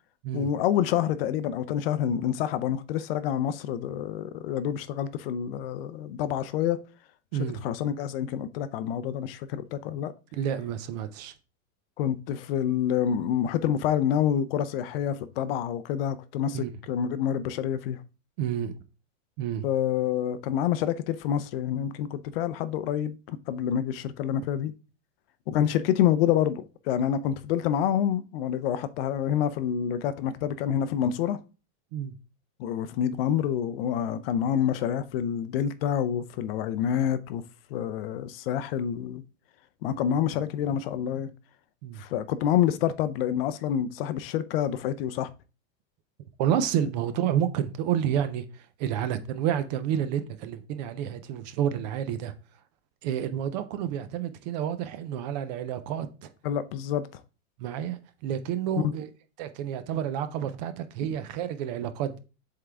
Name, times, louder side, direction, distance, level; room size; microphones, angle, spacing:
voice 1, 0.3-6.8 7.6-10.1 12.0-18.0 19.6-24.7 25.5-31.4 32.6-37.4 37.7-39.2 39.8-41.3 42.0-45.3 56.4-57.2, left 9 dB, 45° left, 0.5 m, -27 dB
voice 2, 7.3-7.6 10.3-11.3 16.5-16.7 18.4-18.8 19.4-19.6 31.9-32.2 41.8-42.0 46.4-52.3 53.0-56.3 57.6-59.1 59.4-62.2, right 10 dB, 35° right, 0.4 m, -30 dB
7.6 x 3.7 x 3.4 m
supercardioid pair, 160°, 40 cm